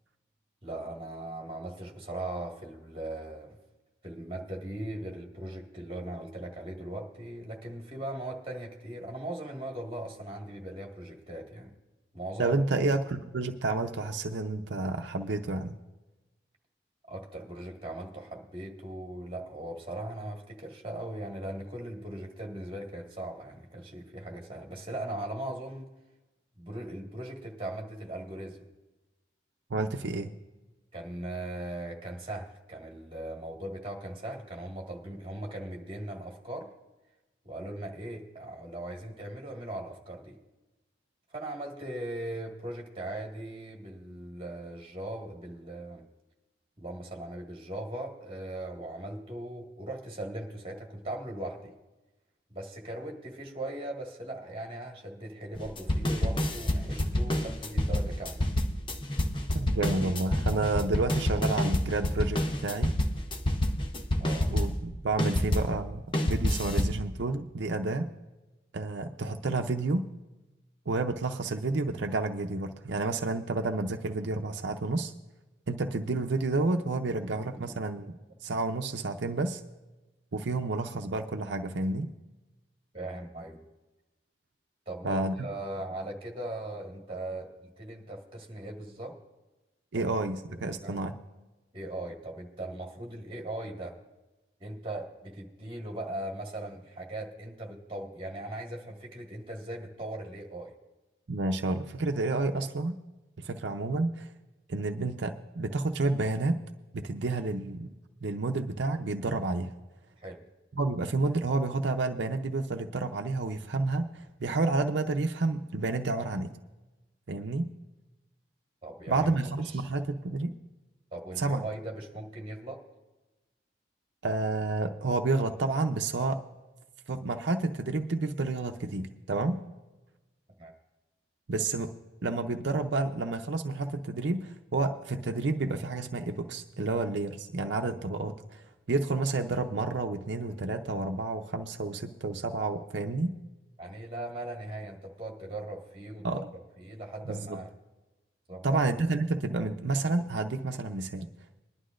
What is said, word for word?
لا انا ما عملتش بصراحه في ال- في الماده دي غير البروجكت اللي انا قلت لك عليه دلوقتي، لكن في بقى مواد تانية كتير. انا معظم المواد والله اصلا عندي بيبقى ليها بروجكتات يعني، طب معظمها. انت ايه اكتر بروجكت عملته وحسيت ان انت حبيته يعني؟ اكتر بروجكت عملته حبيته، لا هو بصراحه انا ما افتكرش قوي يعني، لان كل البروجكتات بالنسبه لي كانت صعبه يعني، ما كانش في حاجه سهله. بس لا انا على ما اظن برو- البروجكت بتاع ماده الالجوريزم عملت فيه ايه؟ كان كان سهل. كان الموضوع بتاعه كان سهل. كانوا هم طالبين، هم كانوا مدينا الافكار وقالوا لنا ايه لو عايزين تعملوا اعملوا على الافكار دي. فانا عملت بروجكت عادي بالجافا بال اللهم صل على النبي بالجافا، آه، وعملته ورحت سلمته. ساعتها كنت عامله لوحدي بس كروت فيه شوية، بس لا يعني شديت حيلي برضه فيه ورحت وناقشته وخدت فيه درجة كاملة. جامد والله. انا دلوقتي شغال على الجراد بروجكت بتاعي، اه. وبعمل فيه بقى فيديو سمرايزيشن تول. دي أداة أه تحط لها فيديو، وهي بتلخص الفيديو بترجع لك فيديو برضه. يعني مثلا انت بدل ما تذاكر فيديو اربع ساعات ونص، انت بتديله الفيديو دوت وهو بيرجعه لك مثلا ساعة ونص ساعتين بس، وفيهم ملخص بقى لكل حاجة، فاهمني؟ فاهم، ايوه. طب وانت ف على كده، انت قلت لي انت في قسم ايه بالظبط؟ اي او اي ذكاء اصطناعي. اي اي. طب انت المفروض الاي اي ده انت بتديله بقى مثلا حاجات انت بتطور، يعني انا عايز افهم فكرة انت ازاي بتطور الاي اي. ماشي، هقول لك. فكرة الاي اي اصلا، الفكرة عموما ان انت بتاخد شوية بيانات بتديها لل... للموديل بتاعك بيتدرب عليها. حلو. هو بيبقى في موديل هو بياخدها بقى، البيانات دي بيفضل يتدرب عليها ويفهمها، بيحاول على قد ما يقدر يفهم البيانات دي عبارة عن ايه، فاهمني؟ طب بعد يعني ما هو يخلص مش، مرحلة التدريب. طب والاي اي سامعك. ده مش ممكن يغلط؟ آه هو بيغلط طبعا، بس هو في مرحلة التدريب دي بيفضل يغلط كتير، تمام. تمام. بس م- لما بيتدرب بقى، لما يخلص مرحلة التدريب، هو في التدريب بيبقى في حاجة اسمها ايبوكس، اللي هو اللايرز، يعني عدد الطبقات. بيدخل مثلا يتدرب مرة واثنين وثلاثة وأربعة وخمسة وستة وسبعة، فاهمني؟ يعني لا ما لا نهاية، انت بتقعد تجرب فيه اه، وتجرب فيه لحد ما بالظبط. طبعا تظبطه. الداتا اللي انت بتبقى مت... مثلا هديك مثلا مثال.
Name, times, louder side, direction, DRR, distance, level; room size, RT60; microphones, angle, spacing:
voice 1, 0.6-3.6 4.0-11.7 12.1-12.6 17.1-25.9 26.6-28.7 30.9-36.7 37.4-40.4 41.3-46.0 46.8-51.7 52.5-58.4 64.2-64.5 77.1-77.9 82.9-83.6 84.9-89.2 90.0-90.1 90.5-91.0 91.7-94.0 94.6-100.7 110.2-110.5 118.8-119.4 119.6-119.9 121.1-122.8 130.6-130.7 143.8-146.3 146.8-147.7 148.5-148.8, right 1 dB, 30° right, 0 dB, 1.8 m, -39 dB
voice 2, 12.4-15.7 29.7-30.3 59.5-62.9 64.5-68.1 68.7-70.1 70.9-75.1 75.7-78.2 78.4-79.6 80.3-82.1 85.0-85.3 89.9-91.1 101.3-103.0 103.4-104.3 104.7-106.6 106.9-107.9 108.2-109.7 110.7-116.5 117.3-117.7 119.1-120.5 121.4-121.6 124.2-126.4 127.1-129.6 131.5-131.9 132.2-143.4 146.2-146.5 147.2-147.6 148.6-151.3, right 3 dB, 85° right, 4 dB, 0.6 m, -30 dB
sound 1, 55.6-65.7 66.1-67.0, left 1 dB, 25° left, 0.8 m, -28 dB
21.0 x 11.5 x 2.5 m, 1.1 s
head